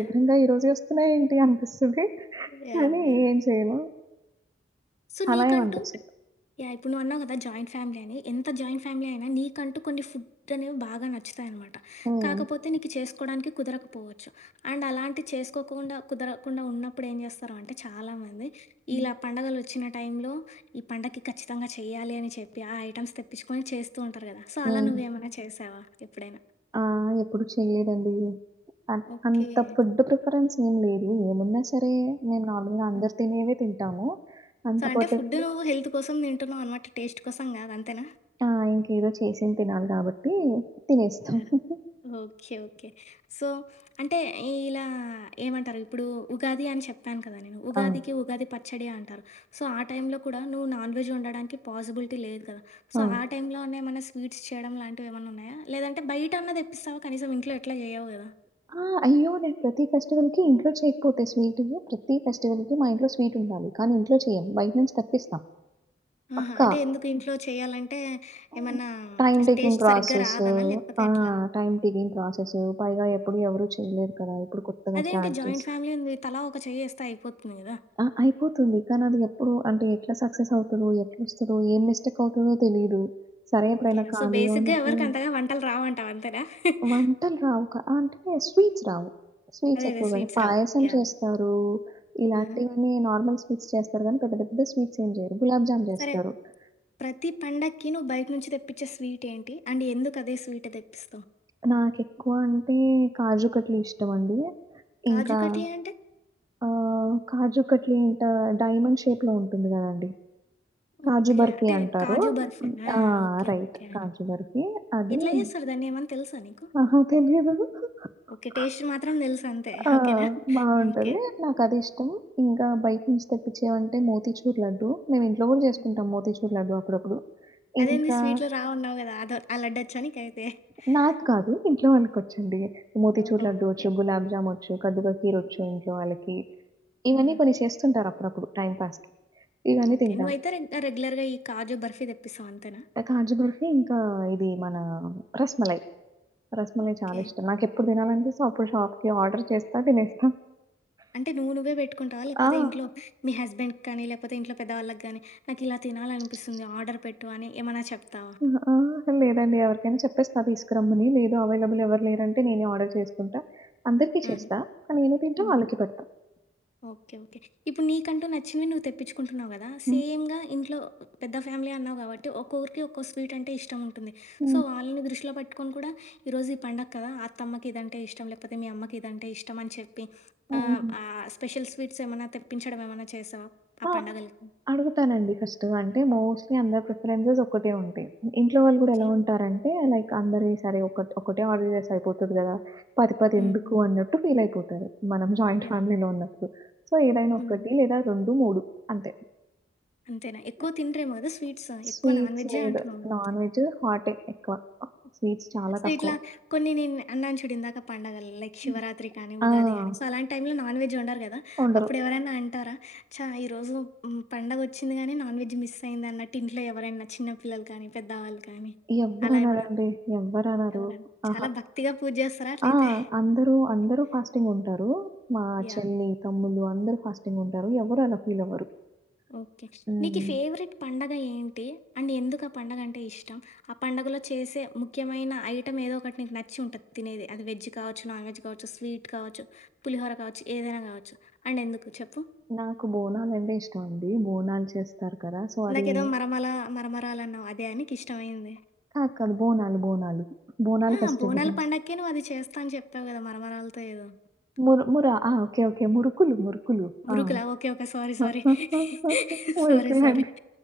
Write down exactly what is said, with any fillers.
నిజంగా ఈరోజే వస్తున్నాయి ఏంటి అనిపిస్తది. యాహ్! కానీ యాహ్! ఏం చేయను. సో, అలాగే నీకంటూ అనిపిస్తది. యాహ్! ఇప్పుడు నువ్వన్నావు కదా! జాయింట్ ఫ్యామిలీ అని. ఎంత జాయింట్ ఫ్యామిలీ అయినా నీకంటూ కొన్ని ఫుడ్ అనేవి బాగా నచ్చుతాయనమాట. హ్మ్. కాకపోతే నీకు చేసుకోవడానికి కుదరకపోవచ్చు. అండ్ అలాంటి చేసుకోకుండా కుదరకుండా ఉన్నప్పుడు ఏం చేస్తారు అంటే చాలామంది హ్మ్. ఇలా పండగలొచ్చిన టైంలో ఈ పండగకి ఖచ్చితంగా చేయాలి అని చెప్పి ఆ ఐటెమ్స్ తెప్పించుకొని చేస్తూ ఉంటారు కదా! సో, అలా హ్మ్. నువ్వేమైనా చేసావా ఎప్పుడైనా? ఆ! ఎప్పుడు చేయలేదండి. అన్ ఓకే. అంత ఫుడ్ ప్రిఫరెన్స్ ఏం లేదు. ఏమున్నా సరే మేము నార్మల్‌గా అందరు తినేవే తింటాము. సో, అంత అంటే ఫుడ్ పర్టిక్యులర్ నువ్వు హెల్త్ కోసం తింటున్నావనమాట. టేస్ట్ కోసం కాదు అంతేనా? ఆ! ఇంకేదో చేసింది తినాలి కాబట్టి తినేస్తాం. ఆ! ఓకే. ఓకే. సో, అంటే ఇలా ఏమంటారు, ఇప్పుడు ఉగాది అని చెప్పాను కదా నేను. అవును. ఉగాదికి ఉగాది పచ్చడి అంటారు. సో, ఆ టైంలో కూడా నువ్వు నాన్ వెజ్ వండడానికి పాసిబిలిటీ లేదు కదా! సో, ఆ అవును. టైంలో అన్నా ఏమన్నా స్వీట్స్ చేయడం లాంటివేమన్నా ఉన్నాయా? లేదంటే బయటన్నా తెప్పిస్తావా? కనీసం ఇంట్లో ఎట్లా చేయవు గదా! ఆ! అయ్యో! నేను ప్రతి ఫెస్టివల్‌కి ఇంట్లో చేయకపోతే స్వీటు ప్రతి ఫెస్టివల్‌కి మా ఇంట్లో స్వీట్ ఉండాలి. కానీ ఇంట్లో చేయం. బయట నుంచి తెప్పిస్తాం. ఆహా! పక్కా. అంటే ఎందుకు ఇంట్లో చేయాలంటే ఏమన్నా టైమ్ టేకింగ్ టేస్ట్ సరిగ్గా ప్రాసెస్. రాదనా? లేకపోతే ఆ! ఎట్లా? Time taking process. పైగా ఎప్పుడు ఎవరు చేయలేరు కదా! ఇప్పుడు కొత్తగా అదేంటి స్టార్ట్ జాయింట్ చేసి ఫ్యామిలీ ఉంది. తలా ఒక చెయ్యేస్తే అయిపోతుంది గదా! ఆ! అయిపోతుంది. కానీ అది ఎప్పుడు అంటే ఎట్లా సక్సెస్ అవుతదో, ఎట్లొస్తదో, ఏం మిస్టేక్ అవుతదో తెలీదు. సరే ఓకే. ఎప్పుడైనా సో, ఖాళీగా బేసిక్‌గా ఉన్నప్పుడు ఎవరికీ అంతగా వంటలు రావంటావు అంతేనా? వంటలు రావు. క అంటే స్వీట్స్ రావు. స్వీట్స్ అదే. అదే. ఎక్కువ స్వీట్స్ రావు. పాయసం యాహ్! చేస్తారు. హుహు. ఇలాంటివన్నీ నార్మల్ స్వీట్స్ చేస్తారు గానీ పెద్ద పెద్ద స్వీట్స్ ఏం చేయరు. గులాబ్ జామ్ సరే. చేస్తారు. ప్రతి పండక్కి నువ్వు బయట నుంచి తెప్పించే స్వీట్ ఏంటి? అండ్ ఎందుకు అదే స్వీట్ తెప్పిస్తావు? నాకెక్కువ అంటే కాజు కట్లీ ఇష్టమండి. కాజు ఇంకా కట్లీ అంటే? ఆహ్, కాజు కట్లీ ఇంట డైమండ్ షేప్‌లో ఉంటుంది గదండీ! కాజు ఓకే. బర్ఫీ అంటే అంటారు. కాజు బర్ఫీనా? ఆ! ఓకే. రైట్. ఓకే. కాజు బర్ఫీ. అది ఎట్లా చేస్తారు దాన్ని? ఏమన్నా తెలుసా నీకు? అహా! తెలీదు. ఓకే. టేస్ట్ మాత్రం తెలుసు అంతే. ఆ! ఓకేనా? ఓకే. బావుంటది. నాకది ఇష్టం. ఇంకా బయట నుంచి తెప్పించేవంటే మోతీచూర్ లడ్డు. మేము ఇంట్లో గూడా చేసుకుంటాం మోతీచూర్ లడ్డు అప్పుడప్పుడు. అదేంది ఇంకా స్వీట్లు రావన్నావు గదా! అదో ఆ లడ్డొచ్చా నీకైతే? నాకు కాదు ఇంట్లో వాళ్ళకొచ్చండి. మోతీచూర్ లడ్డు ఓకే. వచ్చు, గులాబ్ జామ్ వచ్చు, కద్దు కా ఖీర్ వచ్చు ఇంట్లో వాళ్ళకి. ఇవన్నీ హుహు. కొన్ని చేస్తుంటారు అప్పుడప్పుడు టైమ్ పాస్‌కి. ఇవన్నీ ఓకే. తింటాం. నువ్వైతే రెగ్ రెగ్యులర్‌గా ఈ కాజు బర్ఫీ తెప్పిస్తావు అంతేనా? కాజు బర్ఫీ ఇంకా ఇది మన రస్మలై. రస్మలై చాలా ఓకే. ఇష్టం. నాకెప్పుడు తినాలనిపిస్తే అప్పుడు షాప్‌కి ఆర్డర్ చేస్తా, తినేస్తా. అంటే నువ్వు నువ్వే పెట్టుకుంటావా? ఆ! లేకపోతే ఇంట్లో మీ హస్బెండ్‌కి కానీ, లేకపోతే ఇంట్లో పెద్దవాళ్ళకి గానీ, నాకిలా తినాలనిపిస్తుంది ఆర్డర్ పెట్టు అని ఏమన్నా చెప్తావా? ఆ! లేదండి. ఎవరికైనా చెప్పేస్తా తీసుకురమ్మని. లేదు అవైలబుల్ ఎవరు లేరంటే నేనే ఆర్డర్ చేసుకుంటా. అందరికీ హ్మ్. చేస్తా. నేను తింటా, హ్మ్. వాళ్ళకి పెడతా. ఓకే. ఓకే. ఇప్పుడు నీకంటూ నచ్చినవి నువ్వు తెప్పించుకుంటున్నావు గదా! హ్మ్. సేమ్‌గా ఇంట్లో పెద్ద ఫ్యామిలీ అన్నావు గాబట్టి, ఒక్కొక్కరికి ఒక్కో స్వీట్ అంటే ఇష్టం ఉంటుంది. సో, హ్మ్. వాళ్ళని దృష్టిలో పెట్టుకొని కూడా ఈరోజు ఈ పండగ కదా! అత్తమ్మకి ఇదంటే ఇష్టం, లేకపోతే మీ అమ్మకి ఇదంటే ఇష్టం అని చెప్పి ఆహ్, హ్మ్. ఆహ్, స్పెషల్ స్వీట్స్ ఏమన్నా తెప్పించడం ఏమన్నా చేసావా ఆ ఆ! పండగలకి? అడుగుతానండి ఫస్ట్. అంటే మోస్ట్‌లీ అందరి ప్రిఫరెన్సెస్ ఒకటే ఉంటాయి. ఇంట్లో వాళ్ళు గూడా ఓకే. ఎలా ఉంటారంటే లైక్ అందరియి సరే ఒకట్ ఒకటే ఆర్డర్ చేస్తే అయిపోతది గదా! పది, పది హ్మ్. ఎందుకు అన్నట్టు ఫీల్ అయిపోతారు. మనం జాయింట్ యాహ్! ఫ్యామిలీలో ఉన్నప్పుడు. సో, ఏదైనా హ్మ్. ఒకటి లేదా రెండు, మూడు అంతే. అంతేనా? ఎక్కువ తినరేమో గదా స్వీట్స్. ఎక్కువ నాన్ స్వీట్స్ వెజ్జే లేదు. అంటున్నావు నువ్వైతే. నాన్ వెజ్, హాటే ఎక్కువ. స్వీట్స్ చాలా సో, తక్కువ. ఇట్లా కొన్ని నేను అన్నాను చూడు ఇందాక పండగలు లైక్ శివరాత్రి కానీ, ఆ! ఉగాది గానీ, సో, అలాంటి టైంలో నాన్ వెజ్ వండరు గదా! ఉండరు. అప్పుడు ఎవరైనా అంటారా? ఛా! ఈరోజు హ్మ్, పండగొచ్చింది గానీ నాన్ వెజ్ మిస్ అయింది అన్నట్టు ఇంట్లో ఎవరైనా చిన్న పిల్లలు కానీ, పెద్దవాళ్ళు కానీ అలా ఏమన్నా ఎవ్వరనరండి. ఎవ్వరనరు. ఎవరైనా చాలా ఆహా! భక్తిగా పూజ చేస్తారా ఆ! అట్లయితే? అందరూ, అందరూ ఫాస్టింగ్ ఉంటారు. మా యాహ్! చెల్లి, తమ్ముళ్ళు అందరూ ఫాస్టింగ్ ఉంటారు. ఎవరు అలా ఫీల్ అవ్వరు. ఓకే. నీకి హ్మ్. ఫేవరెట్ పండగ ఏంటి? అండ్ ఎందుకు ఆ పండగంటే ఇష్టం? ఆ పండగలో చేసే ముఖ్యమైన ఐటెమ్ ఏదో ఒకటి నీకు నచ్చి ఉంటది తినేది. అది వెజ్ కావచ్చు, నాన్ వెజ్ కావచ్చు, స్వీట్ కావచ్చు, పులిహోర కావచ్చు, ఏదైనా కావచ్చు. అండ్ ఎందుకు చెప్పు? నాకు బోనాలంటే ఇష్టమండి. బోనాలు చేస్తారు కదా! సో, అది ఇందాకేదో మరమల మరమరాలన్నావు అదా నీకిష్టమైంది? కాదు, కాదు. బోనాలు, బోనాలు. బోనాల ఆ! ఫెస్టివల్. బోనాల పండక్కే నువ్వు అది చేస్తా అని చెప్పావు గదా! మరమరాలతో ఏదో. మురు ముర ఆ! ఓకే. ఓకే. మురుకులు, మురుకులు. ఆ! మురుకులా? Okay. Okay. Sorry. Sorry. Sorry. Sorry. మురుకులండి.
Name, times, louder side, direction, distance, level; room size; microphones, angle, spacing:
voice 1, 0.0-3.9 5.3-5.7 12.0-12.4 18.9-19.1 24.6-25.0 26.7-28.4 28.9-34.2 34.6-35.4 38.4-40.6 40.9-41.6 47.8-48.0 52.9-53.2 58.7-65.4 66.6-66.8 68.5-68.8 69.2-75.5 78.0-83.1 83.5-85.1 86.8-89.1 89.6-91.8 92.1-96.3 101.6-101.9 102.2-104.5 105.0-105.6 106.6-110.1 111.1-112.3 112.6-115.5 116.7-117.7 118.0-118.1 118.5-118.7 119.8-127.2 127.7-128.4 130.9-132.7 132.9-136.4 137.0-138.9 139.6-140.3 143.0-145.8 146.5-150.3 152.4-152.7 158.4-165.9 169.9-170.0 174.4-174.6 180.5-180.9 183.8-184.0 184.7-196.3 196.9-198.6 198.9-199.0 201.9-204.1 204.5-204.6 205.2-206.1 208.6-208.7 209.4-210.0 211.6-211.9 218.9-220.9 221.2-221.5 222.6-228.7 229.9-230.4 242.5-246.1 248.9-250.2 250.6-251.6 254.6-257.4 258.2-259.2 259.6-260.4, right 1 dB, 20° right, 0.8 m, -24 dB
voice 2, 2.5-3.3 5.1-5.8 6.6-25.9 26.2-26.4 29.1-29.8 32.9-33.1 34.8-38.1 41.3-41.6 42.0-58.3 66.3-69.2 69.6-71.4 74.9-77.8 83.7-87.1 89.8-91.1 92.3-92.6 96.0-96.2 97.0-101.2 105.1-105.9 111.0-114.1 115.1-116.5 118.3-121.2 122.9-123.0 127.8-131.0 133.1-133.6 137.1-137.4 139.8-142.8 147.1-147.3 151.1-158.4 164.2-164.5 165.4-165.6 166.8-167.4 167.7-170.9 171.2-180.3 180.5-183.5 183.8-184.5 189.0-189.2 193.4-193.7 195.6-195.8 197.4-197.7 200.1-203.4 205.8-218.7 219.2-219.7 220.7-221.0 221.3-223.0 225.6-225.9 229.3-229.5 229.7-241.2 241.4-242.3 245.7-248.6 250.9-254.2 257.0-260.2, left 2 dB, 40° left, 0.8 m, -32 dB
28.0 x 12.5 x 8.5 m
head